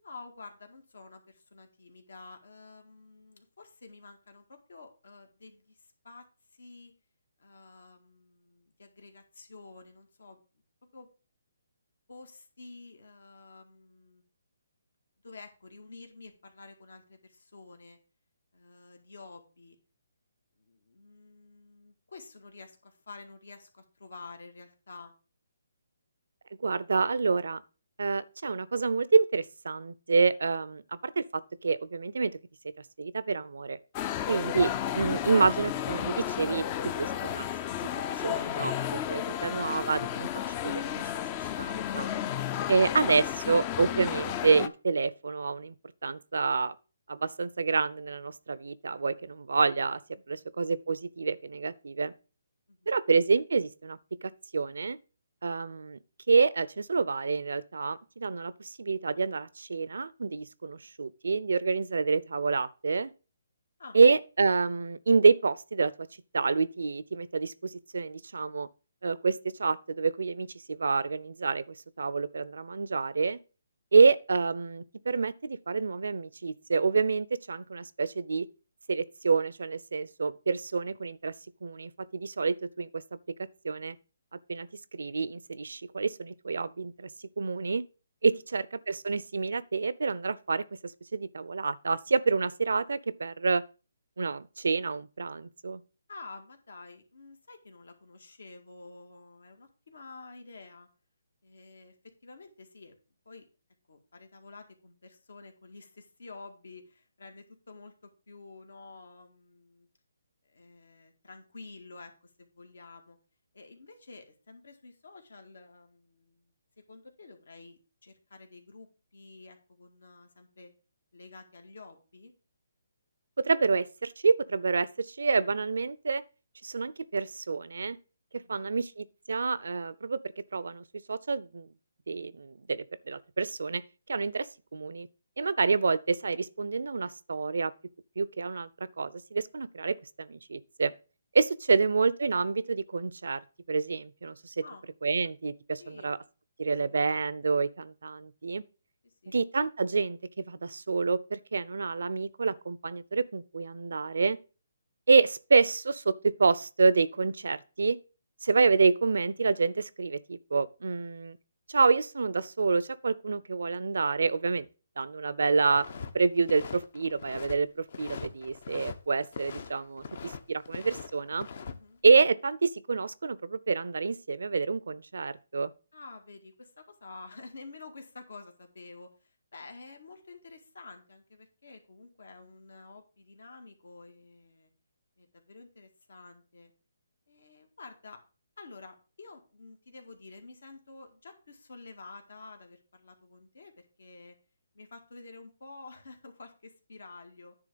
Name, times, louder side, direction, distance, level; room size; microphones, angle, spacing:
voice 1, 0.0-6.2 6.5-6.9 7.4-10.4 10.9-11.1 12.1-14.2 15.2-18.0 18.5-19.8 20.6-25.1 50.2-50.5 52.7-53.0 63.8-64.0 88.3-88.4 96.1-100.9 101.4-102.0 102.2-103.0 103.3-103.5 103.9-109.9 110.4-113.2 113.5-116.5 116.9-120.7 121.1-122.3 128.4-128.7 144.6-144.8 145.8-146.1 146.6-147.0 149.0-149.4 171.7-172.0 175.9-184.7 185.2-186.7 187.3-188.2 188.6-194.4 194.7-197.5, left 3 dB, 75° left, 2.0 m, -50 dB
voice 2, 26.6-27.6 28.0-32.4 33.0-33.8 34.3-37.5 38.2-40.3 40.6-41.2 41.6-42.1 42.7-45.7 46.0-46.7 47.1-50.0 50.3-52.1 52.9-55.0 55.4-56.0 56.3-63.1 63.9-66.1 66.3-68.7 69.0-73.4 73.9-78.5 78.9-81.3 81.6-83.0 83.4-84.0 84.3-87.1 87.4-87.8 88.2-93.6 94.2-95.8 123.4-126.2 126.6-128.0 128.5-130.2 130.5-131.7 132.1-133.8 134.1-134.5 134.7-135.1 135.4-137.7 138.2-138.7 139.0-140.9 141.3-143.4 143.7-144.5 145.0-146.2 146.6-148.6 149.3-154.4 155.1-158.0 158.4-161.4 161.7-164.7 165.0-165.9 166.1-171.5 172.0-175.7, right 4 dB, 75° right, 0.6 m, -27 dB
sound 1, 33.9-44.7, left 11 dB, 25° left, 0.5 m, -33 dB
sound 2, 165.7-166.1 166.4-167.6 167.9-168.9 169.2-170.4 170.6-171.7, left 5 dB, 55° left, 0.9 m, -41 dB
9.9 x 3.5 x 6.9 m
hypercardioid pair, 155°, 0 cm